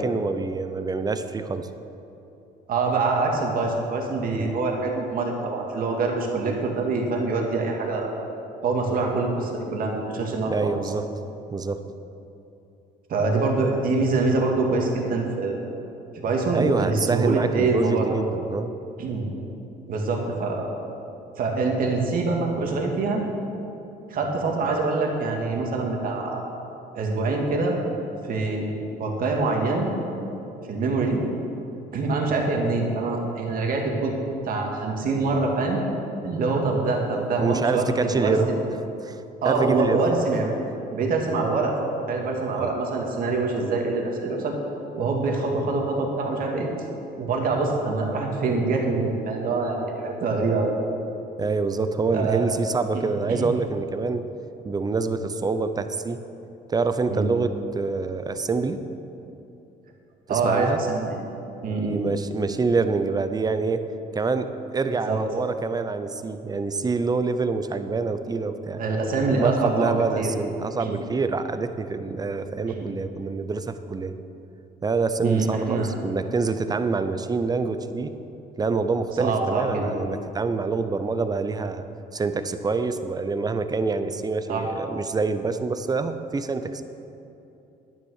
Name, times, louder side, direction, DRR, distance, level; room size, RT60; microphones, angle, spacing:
voice 1, 0.0-1.7 4.3-4.5 10.5-11.0 11.5-11.8 16.5-18.7 37.4-38.5 39.0-40.0 42.6-42.7 51.4-54.2 54.6-56.2 56.7-58.8 60.3-60.8 61.6-63.8 64.1-68.8 69.3-74.2 74.8-78.1 78.6-81.8 82.1-86.8, right 4 dB, 25° right, 10 dB, 0.7 m, -26 dB
voice 2, 2.7-8.1 8.6-10.7 13.1-15.6 16.1-18.1 19.0-19.3 19.9-20.7 21.4-23.2 24.1-26.4 27.0-27.8 28.2-28.7 28.9-30.3 30.7-31.2 31.9-34.2 34.5-35.8 36.2-38.6 39.4-40.5 40.9-41.8 42.1-44.5 44.9-46.7 47.2-50.7 52.1-52.5 53.3-53.5 57.1-57.3 60.3-61.2 61.6-62.0 64.9-65.2 68.8-70.3 70.8-71.0 72.7-72.9 75.2-75.9 79.2-79.8 84.5-84.7, right 3 dB, 55° right, 1 dB, 2.2 m, -25 dB
10.5 x 9.9 x 6.5 m, 2.9 s
cardioid pair, 110°, 17 cm